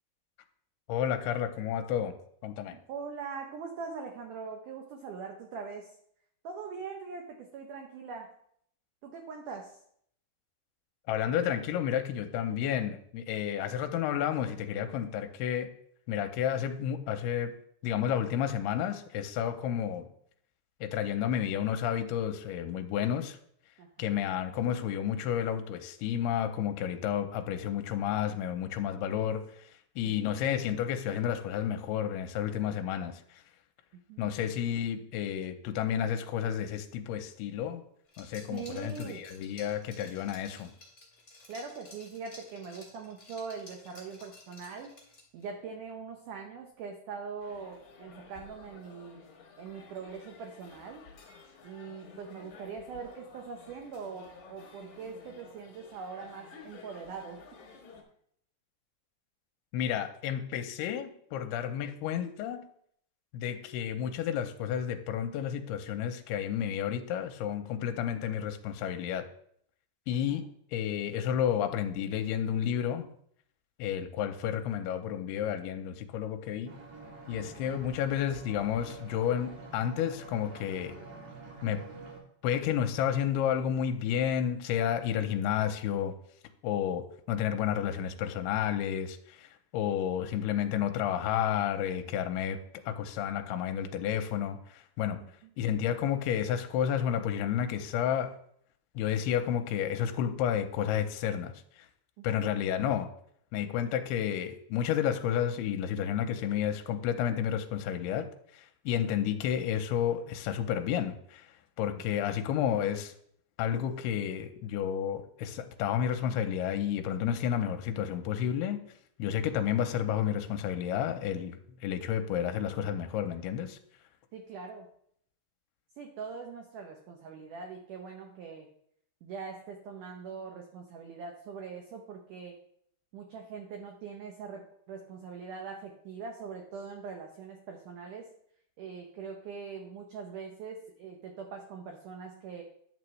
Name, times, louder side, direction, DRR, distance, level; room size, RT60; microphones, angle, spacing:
voice 1, 0.9-2.1 2.4-2.8 11.1-15.7 16.1-17.5 17.8-20.1 20.8-23.4 24.0-29.7 30.0-33.4 34.2-37.8 38.2-40.7 59.7-62.6 63.3-69.2 70.1-70.4 70.7-73.1 73.8-76.7 77.3-80.9 81.6-81.8 82.4-86.1 86.6-92.6 92.9-95.2 95.6-98.3 99.0-101.9 102.2-103.1 103.5-108.3 108.5-111.5 111.8-113.1 113.6-118.8 119.2-123.8, left 9 dB, 85° left, 6 dB, 2.6 m, -31 dB
voice 2, 2.7-6.0 6.4-8.3 9.0-9.8 23.8-24.2 30.0-30.5 33.9-34.3 38.5-39.3 41.5-44.9 45.3-49.2 49.6-51.0 51.6-57.4 70.1-70.4 95.4-95.5 102.2-102.5 111.9-112.2 124.3-124.9 126.0-128.7 129.2-132.6 133.1-138.3 138.8-142.6, right 5 dB, 90° right, 3 dB, 1.8 m, -42 dB
Liquid, 38.1-45.5, left 2 dB, 25° left, 1.9 m, -53 dB
sound 1, 47.4-58.0, left 5 dB, 60° left, 2.1 m, -53 dB
sound 2, 76.7-82.2, right 3 dB, 60° right, 2.9 m, -47 dB
11.0 x 7.0 x 3.2 m, 0.67 s
omnidirectional pair, 4.8 m